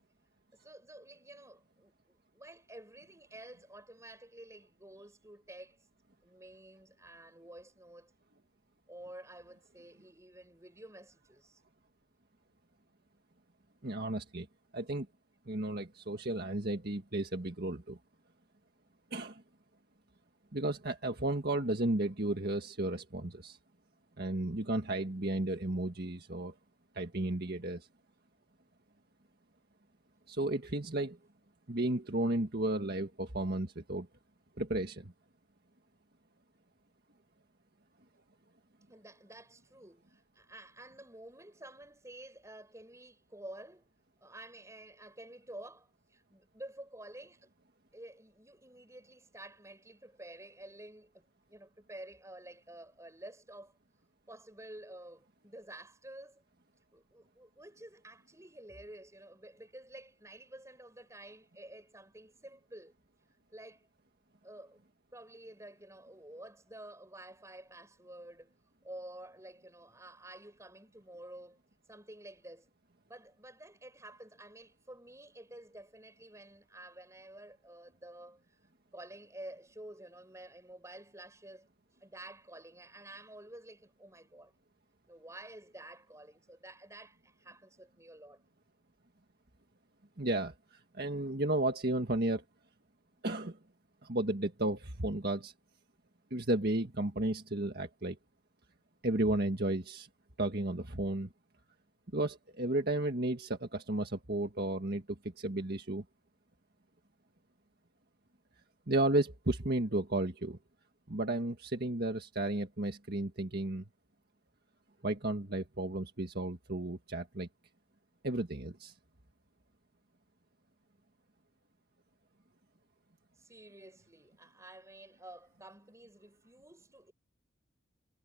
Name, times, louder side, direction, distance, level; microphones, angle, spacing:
voice 1, 0.5-5.8 6.2-8.1 8.9-11.6 38.9-43.9 44.2-47.5 47.9-53.8 54.3-56.4 56.9-62.9 63.5-63.9 64.4-64.8 65.1-68.5 68.8-71.6 71.9-72.7 73.1-78.4 78.9-81.7 82.0-84.5 85.1-88.4 123.4-127.1, right 1 dB, 15° right, 7.5 m, -51 dB
voice 2, 13.8-14.5 14.7-15.1 15.5-18.0 19.1-19.4 20.5-23.6 24.2-26.5 26.9-27.9 30.3-31.2 31.7-34.1 34.6-35.1 90.2-92.4 93.2-93.6 94.0-95.5 96.3-98.2 99.0-100.1 100.4-101.3 102.1-106.0 108.9-110.6 111.1-113.9 115.0-117.5 118.2-118.9, right 1 dB, 50° right, 1.8 m, -33 dB
head